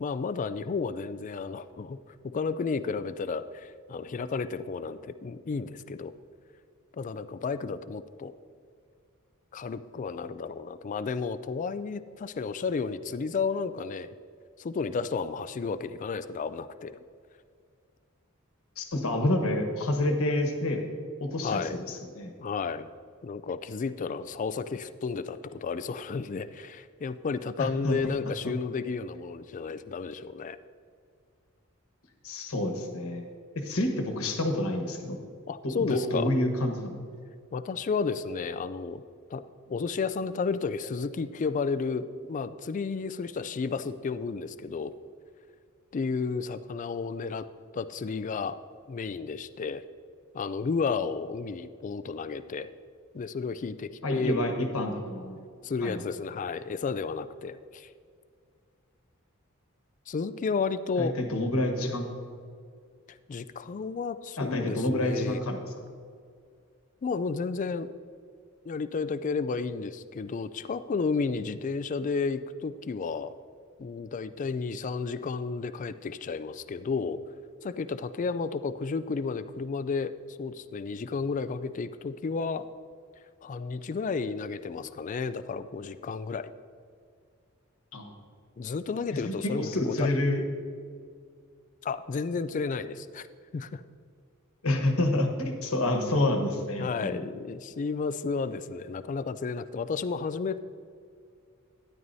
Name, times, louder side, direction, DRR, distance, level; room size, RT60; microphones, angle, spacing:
voice 1, 0.0-2.0 2.3-6.1 7.0-8.3 9.5-14.1 14.6-17.0 21.4-21.8 22.4-22.9 23.2-30.6 35.5-36.3 37.5-39.0 39.3-39.4 39.7-44.9 45.9-47.5 47.7-48.6 48.9-49.8 50.3-52.7 53.1-54.4 55.6-57.9 60.1-61.2 63.3-65.4 67.0-67.9 68.7-73.3 73.8-77.2 77.6-80.1 80.4-82.7 83.4-86.5 88.6-90.1 91.8-93.3 93.5-93.8 96.8-100.6, left 4 dB, 35° left, 13 dB, 0.3 m, -32 dB
voice 2, 18.8-20.8 21.2-22.3 27.6-28.0 28.4-28.5 32.2-33.3 33.5-35.2 35.6-36.9 54.0-55.4 55.8-56.0 61.0-62.0 64.4-65.6 87.9-88.1 89.2-90.4 94.6-97.2, left 1 dB, 80° left, 4 dB, 1.3 m, -28 dB
12.5 x 10.5 x 2.7 m, 2.2 s
head